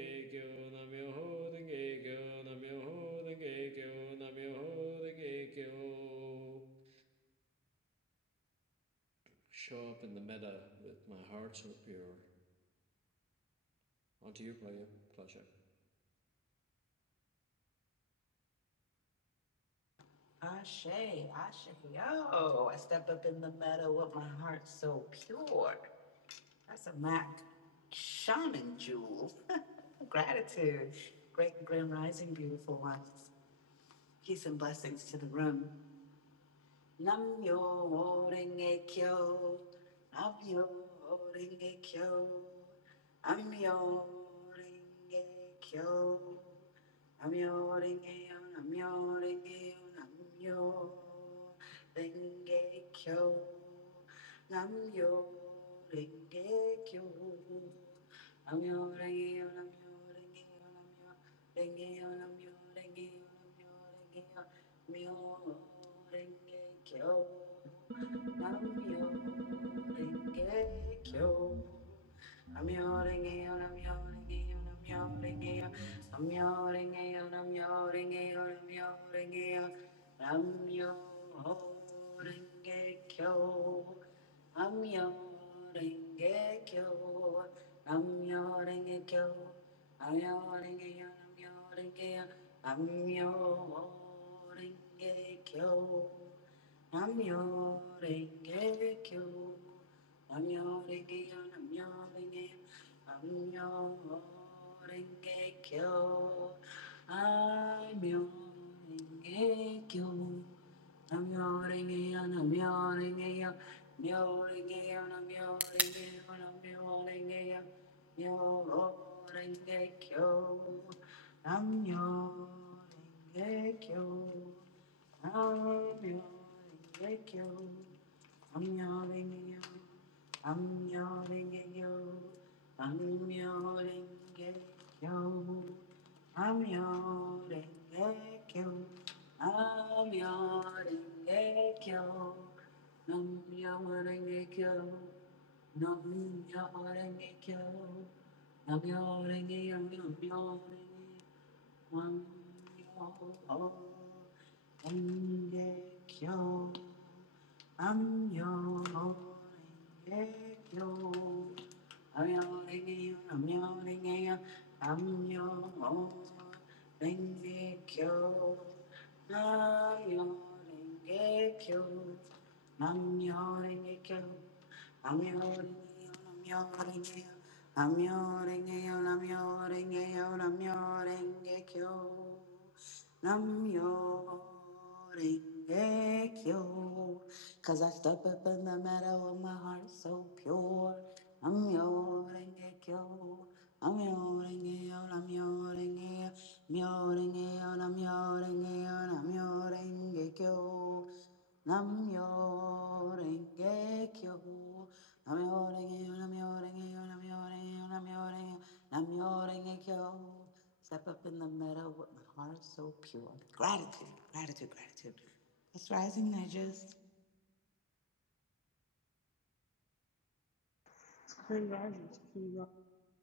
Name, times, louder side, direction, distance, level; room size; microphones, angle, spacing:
voice 1, 0.0-6.6 6.9-7.0 9.3-12.2 14.2-14.9 15.2-15.4, right 2 dB, 30° right, 1.9 m, -46 dB
voice 2, 20.4-25.8 26.3-26.4 26.7-27.3 27.9-33.3 33.9-34.0 34.2-35.7 37.0-39.7 40.1-42.7 43.2-46.7 47.2-61.2 61.6-64.6 64.9-68.1 68.4-79.9 80.2-84.1 84.4-89.5 90.0-99.9 100.3-117.7 118.1-124.7 125.2-132.4 132.8-135.8 136.3-154.5 154.8-191.0 191.4-193.5 193.8-201.3 201.7-210.5 210.9-215.1 215.7-216.8, left 3 dB, 90° left, 0.9 m, -39 dB
sound 1, 67.9-71.6 72.5-76.0, right 1 dB, 50° right, 2.0 m, -43 dB
sound 2, 111.5-119.5, right 2 dB, 10° right, 0.9 m, -47 dB
voice 3, 220.9-222.7, left 3 dB, 35° left, 0.8 m, -43 dB
26.0 x 21.5 x 7.7 m
head